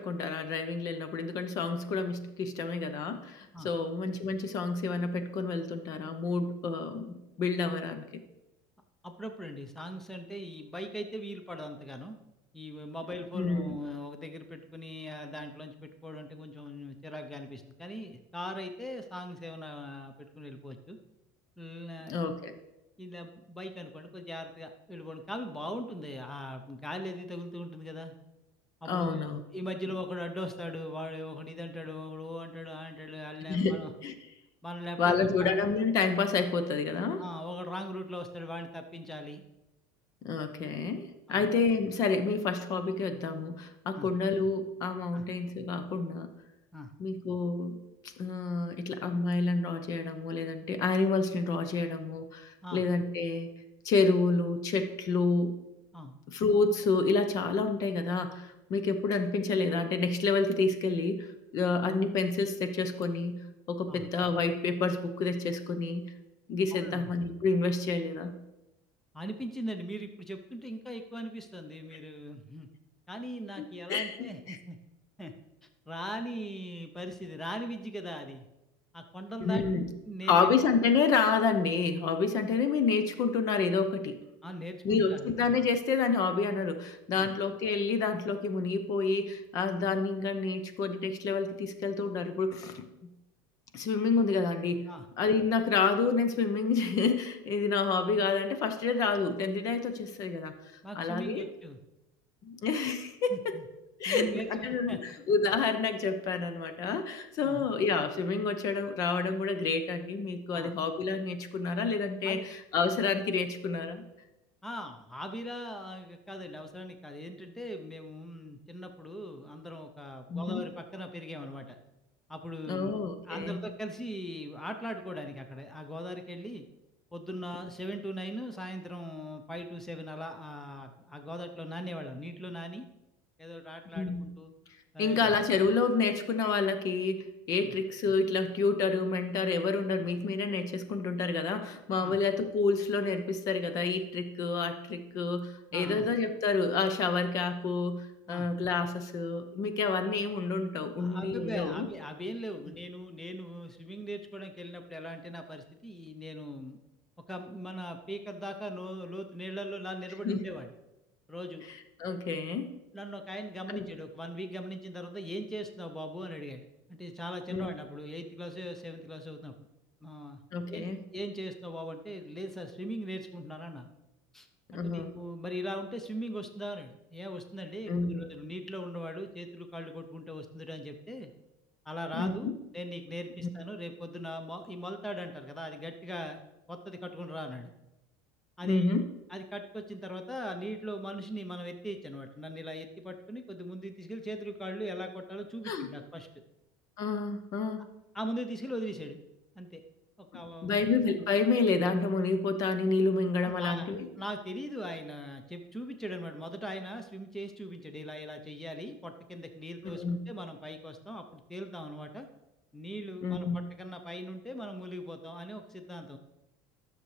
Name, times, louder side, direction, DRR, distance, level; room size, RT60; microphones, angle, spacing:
voice 1, 0.0-8.1 13.3-13.8 22.1-22.5 28.9-29.4 33.5-33.8 34.0-34.1 35.0-37.2 40.2-46.3 47.0-47.8 48.2-53.5 53.8-55.5 56.3-61.3 61.5-63.4 63.7-66.1 66.5-68.3 73.6-74.6 79.4-79.9 80.3-84.2 84.8-92.9 93.7-94.8 95.2-100.5 101.0-101.5 102.4-103.6 104.0-114.0 120.3-120.6 122.7-123.6 133.9-134.3 135.0-151.9 160.2-160.4 162.0-162.7 163.7-163.8 167.5-167.7 170.5-171.0 174.7-175.1 177.9-178.2 182.1-182.6 188.6-189.1 195.6-195.9 197.0-197.8 200.6-204.1 209.8-210.2 213.2-213.6, left 4 dB, 45° left, 9 dB, 0.8 m, -29 dB
voice 2, 9.0-12.2 12.5-21.0 21.6-22.2 23.0-28.1 28.8-33.9 34.6-35.5 37.2-39.4 41.3-41.6 43.9-44.1 45.1-45.2 46.7-46.9 52.6-52.8 55.9-56.1 63.9-64.1 66.7-67.1 69.1-72.7 73.1-74.8 75.2-75.3 75.6-78.4 78.9-80.5 84.4-85.3 87.1-87.3 94.9-95.1 100.8-101.8 103.3-103.6 104.0-105.0 107.4-107.7 110.5-110.7 112.2-112.5 114.6-121.8 122.3-126.6 127.1-132.9 133.4-134.5 134.9-135.3 137.6-137.7 142.0-142.2 145.7-146.1 148.3-148.5 151.0-156.8 157.3-160.7 161.3-161.6 162.9-169.5 170.0-170.4 170.7-173.9 174.3-174.5 174.8-181.3 181.9-186.4 186.7-187.7 188.6-189.0 189.3-196.3 198.1-199.2 199.6-199.8 200.2-200.8 203.4-212.3 212.7-216.2, equal, 5° left, 6 dB, 0.6 m, -40 dB
13.0 x 6.7 x 3.2 m, 0.95 s
cardioid pair, 145°, 9 cm